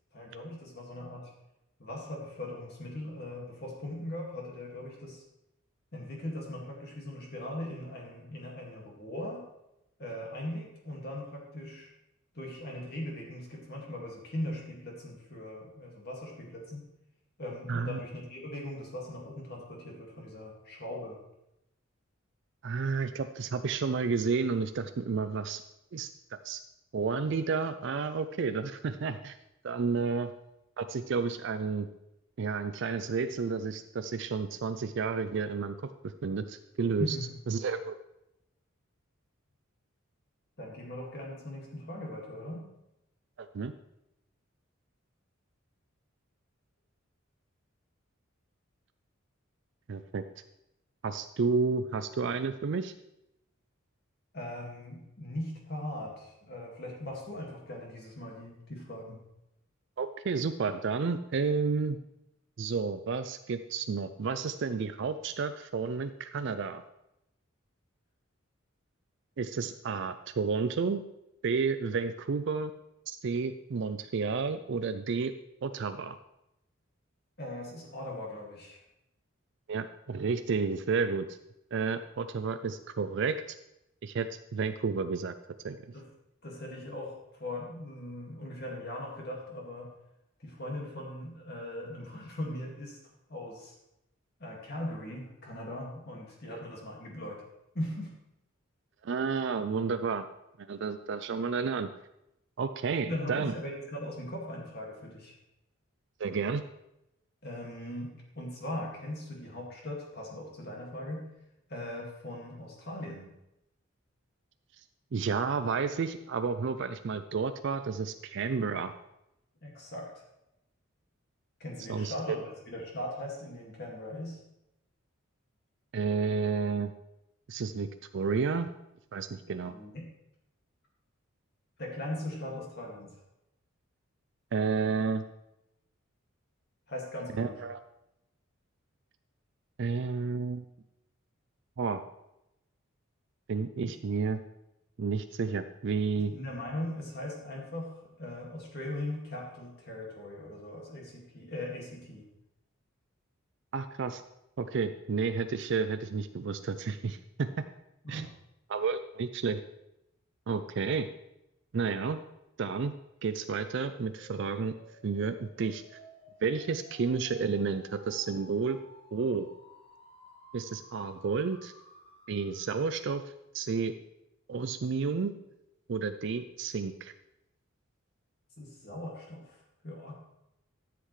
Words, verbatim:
Ja, glaube ich, das war so eine Art Wasserbeförderungsmittel. Äh, bevor es Pumpen gab, hatte der, glaube ich, das entwickelt, dass man praktisch wie so eine Spirale in ein, in ein Rohr äh, einlegt und dann praktisch durch eine Drehbewegung, das gibt es manchmal bei so Kinderspielplätzen für, also Wasserspielplätzen, ähm, mhm. und dann durch eine Drehbewegung das Wasser nach oben transportiert wird von dieser Schraube. Ah, ich glaube, das habe ich schon mal gesehen und ich dachte mir immer, was ist das? Bohren die da? Ah, okay. Das, dann äh, hat sich, glaube ich, ein, ja, ein kleines Rätsel, das, ich, das sich schon zwanzig Jahre hier in meinem Kopf befindet, gelöst. Sehr gut. Dann gehen wir doch gerne zur nächsten Frage weiter, oder? Mhm. Perfekt. Hast du, hast du eine für mich? Ähm, nicht parat. Äh, vielleicht machst du einfach gerne dieses Mal die, die Fragen. Okay, super. Dann, ähm, so, was gibt's noch? Was ist denn die Hauptstadt von Kanada? Ist es A. Toronto, B. Vancouver, C. Montreal oder D. Ottawa? Äh, es ist Ottawa, glaube ich. Ja, richtig, sehr gut. Äh, Ottawa ist korrekt. Ich hätte Vancouver gesagt tatsächlich. Das, das hätte ich auch vor mm, ungefähr einem Jahr noch gedacht, aber die Freundin von äh, einem Freund von mir ist aus äh, Calgary, Kanada, und die hat mir das mal eingebläut. Ah, wunderbar. Ja, da, da schauen wir dann an. Okay, Dann habe ich dann aber jetzt gerade aus dem Kopf eine Frage für dich. sehr gern. Ähm, und zwar, kennst du die Hauptstadt, passend auch zu deiner Frage, äh, von Australien? Ja, weiß ich, aber auch nur, weil ich mal dort war. Das ist Canberra. Exakt. Kennst du den Sonst, Staat, oder wie der Staat heißt, in dem Canberra ist? äh, ist es Victoria? Ich weiß nicht genau. Der kleinste Staat Australiens. Äh, Heißt ganz komisch. äh, ähm, oh, bin ich mir nicht sicher. Ich bin Wie? der Meinung, es heißt einfach äh, Australian Capital Territory oder sowas, A C P, äh, A C T. Ach, krass. Okay, nee, hätte ich, äh, hätte ich nicht gewusst tatsächlich. Aber nicht schlecht. Okay. Naja, dann geht's weiter mit Fragen für dich. Welches chemische Element hat das Symbol O? Ist es A Gold, B Sauerstoff, C Osmium oder D Zink? Es ist Sauerstoff. Ja.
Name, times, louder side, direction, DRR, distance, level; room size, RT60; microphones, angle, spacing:
voice 1, 0.1-1.3 1.8-5.2 5.9-9.4 10.0-11.9 12.3-16.8 17.4-21.2 37.0-37.3 40.6-42.7 54.3-59.2 77.4-78.8 85.9-86.1 86.4-89.9 90.4-93.0 93.3-93.7 94.4-97.4 97.7-98.1 103.0-105.3 107.4-111.3 111.7-113.3 119.6-120.2 121.6-124.4 129.7-130.0 131.8-133.1 136.9-137.6 143.8-144.0 146.3-152.2 158.0-158.3 178.6-180.1, left 1 dB, 50° left, -1 dB, 2.1 m, -39 dB
voice 2, 17.7-18.0 22.6-25.6 25.9-26.1 26.4-26.6 26.9-29.4 29.6-30.3 30.8-31.9 32.4-35.8 36.2-37.2 37.5-38.0 43.4-43.7 49.9-50.2 51.0-52.9 60.0-62.0 62.6-66.8 69.4-71.0 71.4-72.7 73.1-75.3 75.6-76.2 79.7-81.4 81.7-83.4 84.0-85.3 85.6-85.8 99.0-100.3 100.6-101.9 102.6-103.5 106.2-106.6 115.1-118.9 121.9-122.4 125.9-126.9 127.5-127.9 128.1-128.7 129.1-129.7 134.5-135.2 137.4-137.8 139.8-140.6 141.8-142.0 143.5-144.4 145.0-146.3 153.7-154.2 154.6-157.5 158.1-158.3 158.7-159.6 160.5-161.1 161.7-162.2 162.6-162.9 163.2-164.7 165.0-165.8 166.4-168.8 169.1-169.5 170.5-171.7 172.3-173.2 173.5-173.9 174.5-175.3 175.9-177.1, right 5 dB, 60° right, 10 dB, 0.4 m, -31 dB
sound 1, 163.1-173.0, equal, 25° left, 1.2 m, -55 dB
13.0 x 7.7 x 3.2 m, 0.87 s
head